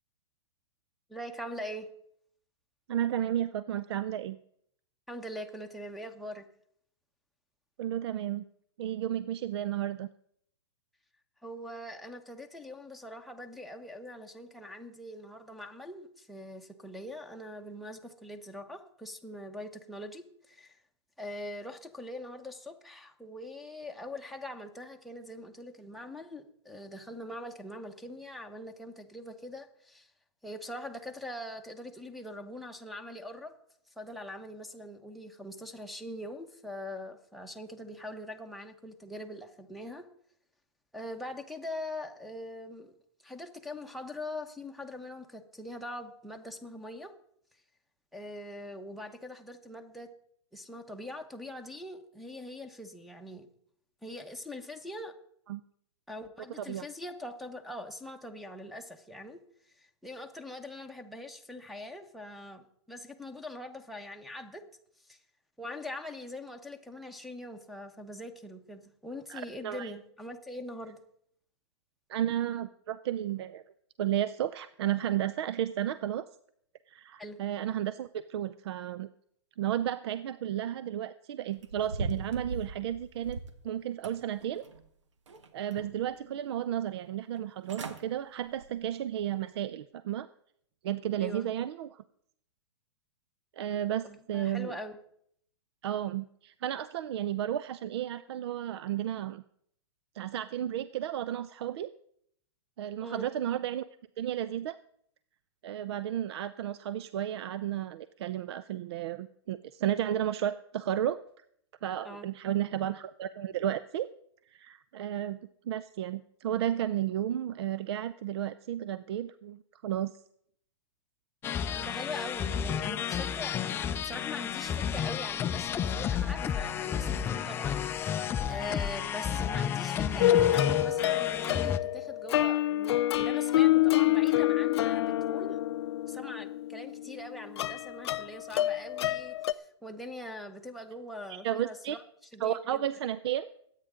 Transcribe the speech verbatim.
ازيك عاملة ايه؟ انا تمام يا فاطمه، انت عامله ايه؟ الحمد لله كله تمام، ايه اخبارك؟ كله تمام. ايه يومك ماشي ازاي النهارده؟ هو انا ابتديت اليوم بصراحة بدري قوي قوي علشان كان عندي النهاردة معمل في في الكلية. انا بالمناسبة في كلية زراعة قسم بايوتكنولوجي. آه رحت الكلية النهاردة الصبح، واول حاجة عملتها كانت زي ما قلت لك المعمل. آه دخلنا معمل، كان معمل كيمياء، عملنا كام تجربة كده. هي بصراحة الدكاترة تقدري تقولي بيدربونا عشان العمل يقرب. فاضل على العملي مثلا قولي خمستاشر عشرين يوم، ف... فعشان كده بيحاولوا يراجعوا معانا كل التجارب اللي أخدناها. آه بعد كده آم، حضرت كام محاضرة. في محاضرة منهم كانت ليها دعوة بمادة اسمها مية. آه وبعد كده حضرت مادة اسمها طبيعة. الطبيعة دي هي هي الفيزياء يعني. هي اسم الفيزياء اه. أو عندكم مادة طبيعه؟ الفيزياء تعتبر اه اسمها طبيعة للأسف يعني. دي من اكتر المواد اللي انا ما بحبهاش في الحياه، ف بس كانت موجوده النهارده فيعني عدت. وعندي عملي زي ما قلت لك كمان عشرين يوم، ف... فبذاكر وكده. وانتي ايه ربنا معاك. الدنيا عملتي ايه النهارده؟ انا رحت الكليه الصبح، انا في هندسه اخر سنه خلاص. حلو. آه، انا هندسه بترول، فالمواد بقى بتاعتنا كلها دلوقتي بقت خلاص، يعني العملي والحاجات دي كانت ممكن في اول سنتين. آه، بس دلوقتي كل المواد نظر، يعني بنحضر محاضرات وكده، حتى السكاشن هي مسائل، فاهمه؟ حاجات كده ايوه. لذيذه يعني وخ- آه، طب بس حلوه قوي. اه. فانا اصلا يعني بروح عشان ايه، عارفه اللي هو عندنا بتاع ساعتين بريك كده بقعد انا واصحابي. آه، امم. المحاضرات النهارده يعني كانت الدنيا لذيذه. آه، بعدين قعدت انا واصحابي شويه، قعدنا نتكلم بقى في ال- السنه دي عندنا مشروع تخرج، اه. فبنحاول ان احنا بقى نحضره من دلوقتي. آه، بس يعني هو ده كان اليوم. آه، رجعت دلوقتي اتغديت وخلاص. طب ده حلو قوي يعني. انا كنت فاكره، انا بصراحه ما عنديش فكره قوي عن هندسه البترول. انا عارفه هندسه البترول طبعا. آه بس ما عنديش فكرة قوي عن مثلا المواد اللي بتتاخد جوه. واللي انا سمعته طبعا بعيدا عن انها بترول، سمع كلام كتير قوي عن هندسة انها كلية صعبة قوي، والدنيا بتبقى جوه يا فيها بصي، صراع هو شديد اول جدا. سنتين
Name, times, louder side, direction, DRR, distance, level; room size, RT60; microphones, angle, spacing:
voice 1, 1.1-1.9 5.1-6.4 11.4-20.8 21.2-30.1 30.4-33.5 34.0-40.0 40.9-42.9 43.2-47.1 48.1-50.1 50.5-53.5 54.0-55.1 56.1-59.4 59.8-64.6 65.0-65.2 65.6-71.0 77.2-77.4 91.2-91.5 94.0-95.0 103.0-103.3 112.0-112.3 121.7-135.6 136.1-142.0 142.3-142.8, left 1 dB, ahead, 9 dB, 1.0 m, -42 dB
voice 2, 2.9-4.4 7.8-8.4 8.8-10.1 55.5-55.6 56.6-56.9 69.3-69.9 72.1-73.6 74.0-76.2 76.9-79.1 79.6-83.4 83.6-84.6 85.5-90.3 90.8-92.0 93.6-94.7 95.8-99.4 100.1-101.9 102.8-103.9 104.2-104.8 105.6-111.2 111.8-114.1 114.5-115.4 115.6-120.2 141.3-142.0 142.4-143.5, right 11 dB, 65° right, 15 dB, 0.5 m, -33 dB
sound 1, 81.6-83.6 84.0-84.9 85.3-86.1 86.5-86.6 87.4-87.5 87.7-88.0 88.5-88.7 89.2-89.3, right 3 dB, 90° right, 1.5 m, -39 dB
sound 2, 121.4-131.8, left 8 dB, 15° left, 0.4 m, -32 dB
sound 3, 130.2-139.5, left 14 dB, 65° left, 0.5 m, -27 dB
23.0 x 9.0 x 3.7 m, 0.69 s
hypercardioid pair, 140°, 15 cm